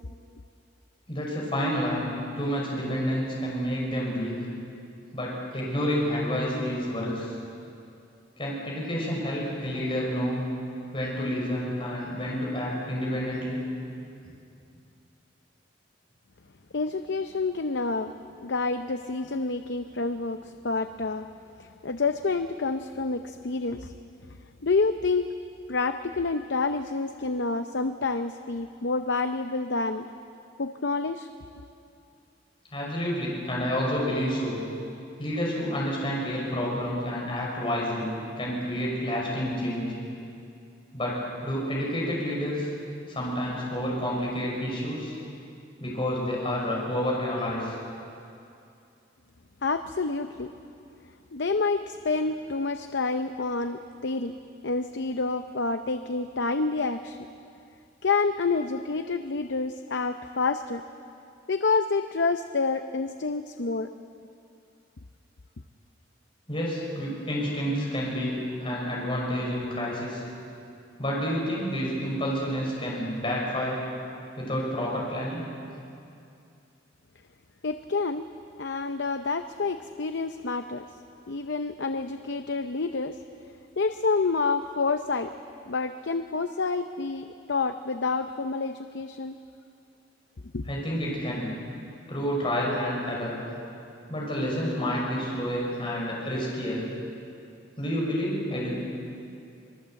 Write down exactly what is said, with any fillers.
That's a fine line. Too much dependence can make them weak, but ignoring advice feels worse. Can education help a leader know when to listen and when to act independently? Education can uh, guide decision making frameworks, but uh, the judgment comes from experience. Do you think practical intelligence can uh, sometimes be more valuable than book knowledge? Absolutely, and I also believe so. Leaders who understand real problems and act wisely can create lasting change. But do educated leaders sometimes overcomplicate issues because they are overanalyzed? Absolutely. They might spend too much time on theory instead of uh, taking timely action. Can uneducated leaders act faster because they trust their instincts more? Yes, quick instincts can be an advantage in crisis. But do you think this impulsiveness can backfire without proper planning? It can, and uh, that's why experience matters. Even uneducated leaders need some uh, foresight, but can foresight be taught without formal education? I think it can, through trial and error. But the lessons might be slower and riskier. Do you believe edu-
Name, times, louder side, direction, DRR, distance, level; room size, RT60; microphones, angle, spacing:
voice 1, 1.1-2.1 2.4-4.4 5.1-7.3 8.4-10.4 10.9-13.6 32.7-34.6 35.2-38.1 38.4-39.9 40.9-42.7 43.1-45.2 45.8-47.8 66.5-70.2 71.0-73.8 74.4-75.4 90.7-91.5 92.1-93.4 94.1-96.8 97.8-98.7, equal, 25° left, -4 dB, 5.5 m, -29 dB
voice 2, 16.7-18.1 18.4-21.3 21.6-23.9 24.6-25.3 25.7-30.1 30.6-31.3 49.6-50.5 51.3-54.3 54.6-57.2 58.0-60.8 61.5-63.9 77.6-78.2 78.6-80.9 81.3-83.2 83.8-85.3 85.7-89.4 90.5-90.6, left 4 dB, 65° left, 8 dB, 0.7 m, -28 dB
26.0 x 20.0 x 7.7 m, 2.6 s
head